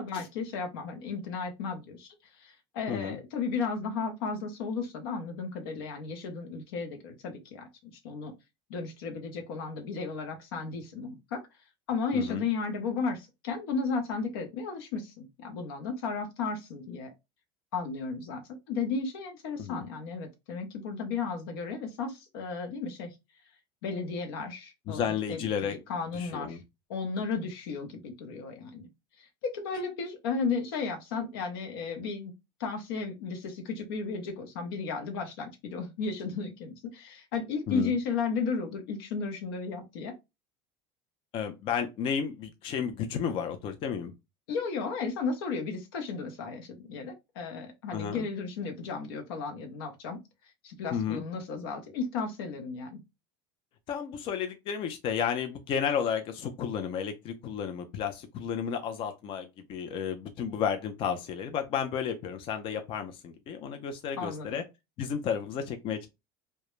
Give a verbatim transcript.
belki şey yapmam, hani, imtina etmem diyorsun. Hı hı. Eee, tabii biraz daha fazlası olursa da anladığım kadarıyla, yani, yaşadığın ülkeye de göre tabii ki, yani, sonuçta onu dönüştürebilecek olan da birey olarak sen değilsin muhakkak ama Hı yaşadığın hı. yerde bu varken buna zaten dikkat etmeye alışmışsın. Ya, bundan da taraftarsın diye anlıyorum zaten. Dediğin şey Hı enteresan, hı. yani, evet, demek ki burada biraz da görev esas, eee, değil mi, şey, belediyeler, o Düzenleyicilere devletteki düşüyor. kanunlar, onlara düşüyor gibi duruyor yani. Peki, böyle bir, eee, hani, şey yapsan, yani, eee, bir tavsiye listesi küçük biri verecek olsan, biri geldi başlangıç, biri o yaşadığın ülkenin içinde. Hani, ilk Hı hı. diyeceğin şeyler neler olur? İlk şunları şunları yap diye. Eee, ben neyim? Bir şey mi, gücü mü var, otorite miyim? Yo, yo, hayır, sana soruyor. Birisi taşındı mesela yaşadığın yere. Eee, Hı hani, hı. geri dönüşüm yapacağım diyor falan ya da ne yapacağım? İşte, Hı plastik hı. kullanımı nasıl azaltayım? İlk tavsiyelerin yani. Tam bu söylediklerim işte, yani, bu genel olarak da su kullanımı, elektrik kullanımı, plastik kullanımını azaltma gibi, eee, bütün bu verdiğim tavsiyeleri, "Bak, ben böyle yapıyorum, sen de yapar mısın?" gibi ona göstere Anladım. göstere bizim tarafımıza çekmeye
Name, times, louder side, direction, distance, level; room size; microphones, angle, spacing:
voice 1, 0.0-8.3 8.7-11.4 11.9-17.1 17.7-18.4 18.7-23.1 23.8-25.4 25.9-26.6 26.9-28.9 29.2-32.3 32.6-40.1 44.5-50.2 50.6-53.0 64.2-64.6, left 4 dB, 85° left, 0.8 m, -34 dB
voice 2, 12.1-12.4 19.6-19.8 24.9-25.8 26.1-26.6 37.7-37.9 41.3-44.1 47.9-48.3 50.9-51.2 53.9-64.6 65.0-66.1, left 7 dB, 45° left, 0.4 m, -32 dB
2.2 x 2.0 x 3.0 m
supercardioid pair, 110°, 12 cm